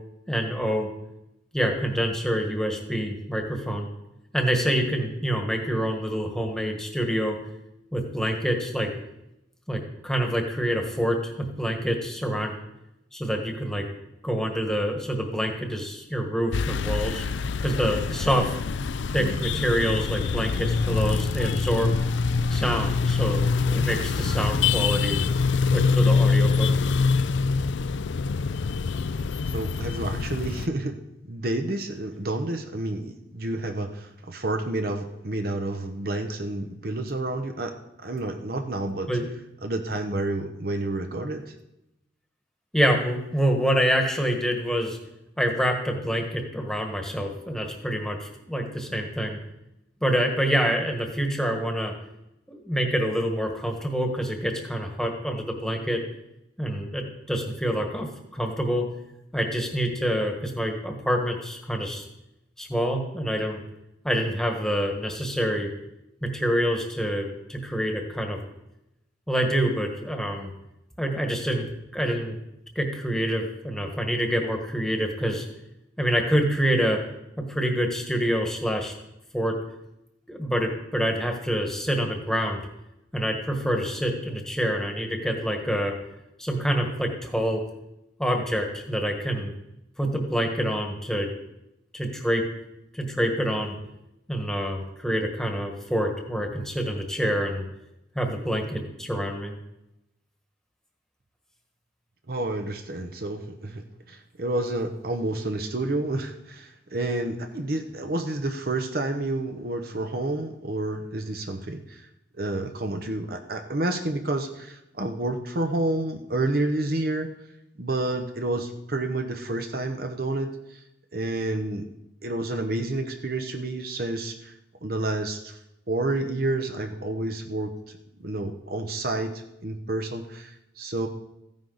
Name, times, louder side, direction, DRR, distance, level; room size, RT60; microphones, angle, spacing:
voice 1, 0.3-0.9 1.5-3.9 4.3-7.4 7.9-8.9 9.7-12.5 13.1-13.9 14.2-17.3 17.6-18.6 19.1-21.9 22.5-25.2 25.7-26.7 39.1-39.3 42.7-45.0 45.4-49.4 50.0-51.9 52.5-56.0 56.6-58.9 59.3-62.0 62.6-63.6 64.0-65.7 66.2-68.4 69.3-70.5 71.0-71.7 71.9-72.4 72.7-75.4 76.0-77.0 77.5-78.9 79.3-79.6 80.3-82.6 83.1-86.0 86.4-87.6 88.2-89.5 90.0-91.3 91.9-92.5 92.9-93.7 94.3-97.6 98.1-99.5, equal, 5° left, 2 dB, 1.4 m, -26 dB
sound 1, 16.5-30.7, left 4 dB, 75° left, 0.4 m, -25 dB
voice 2, 29.5-31.0 31.3-39.1 39.6-41.5 102.3-112.0 112.3-117.3 117.8-120.8 121.1-121.9 122.2-124.5 124.8-125.6 125.9-131.1, right 2 dB, 50° right, 5 dB, 0.9 m, -29 dB
14.5 x 10.5 x 4.0 m, 0.88 s
head